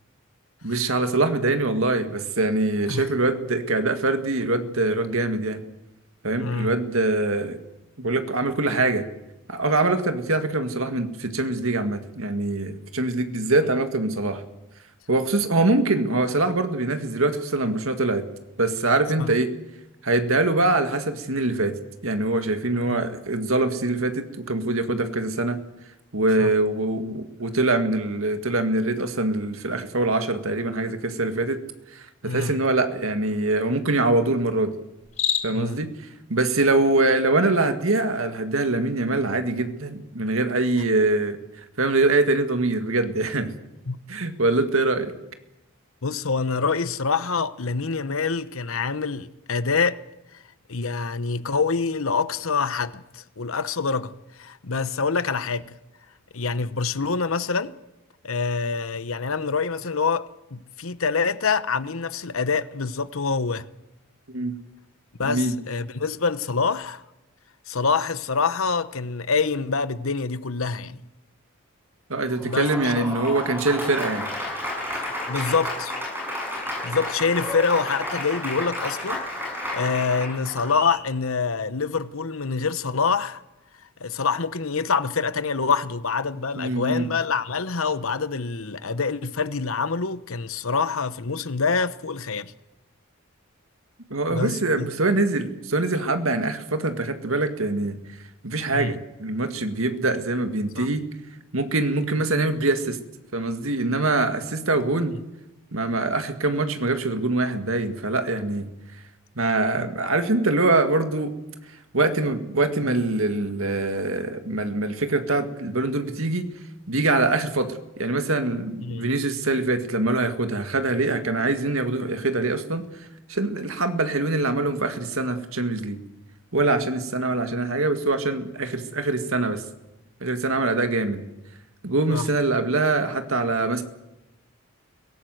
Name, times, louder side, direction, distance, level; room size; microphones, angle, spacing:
voice 1, 0.6-5.6 6.2-7.6 8.0-9.0 9.5-14.4 15.1-18.2 18.6-19.5 20.0-21.7 22.0-25.6 26.1-31.6 31.9-34.7 35.4-35.9 36.3-41.4 41.8-43.5 44.1-45.1 64.3-64.5 65.2-65.6 72.1-74.3 86.6-87.1 94.1-98.0 98.4-101.0 101.5-103.0 103.3-105.2 105.7-108.7 109.4-111.3 111.9-116.5 116.9-122.8 123.3-126.0 126.5-129.6 130.2-131.2 131.8-133.8, right 2 dB, 70° right, 2.0 m, -23 dB
voice 2, 6.4-6.7 19.2-19.3 22.9-23.0 26.4-26.5 32.2-32.6 35.5-35.8 43.9-44.0 46.0-50.0 50.3-50.4 50.7-55.7 56.3-57.7 58.2-63.7 65.2-67.0 67.7-71.0 72.4-73.1 74.9-75.9 76.8-83.4 84.0-92.5 94.3-94.9 98.7-99.0 100.8-100.9 109.8-109.9 118.8-119.1 132.1-132.3, left 5 dB, 75° left, 1.0 m, -26 dB
Cricket, 35.0-35.8, left 8 dB, 30° left, 2.0 m, -27 dB
Applause, 72.3-81.0, left 1 dB, 10° right, 7.3 m, -31 dB
22.5 x 17.5 x 7.9 m
head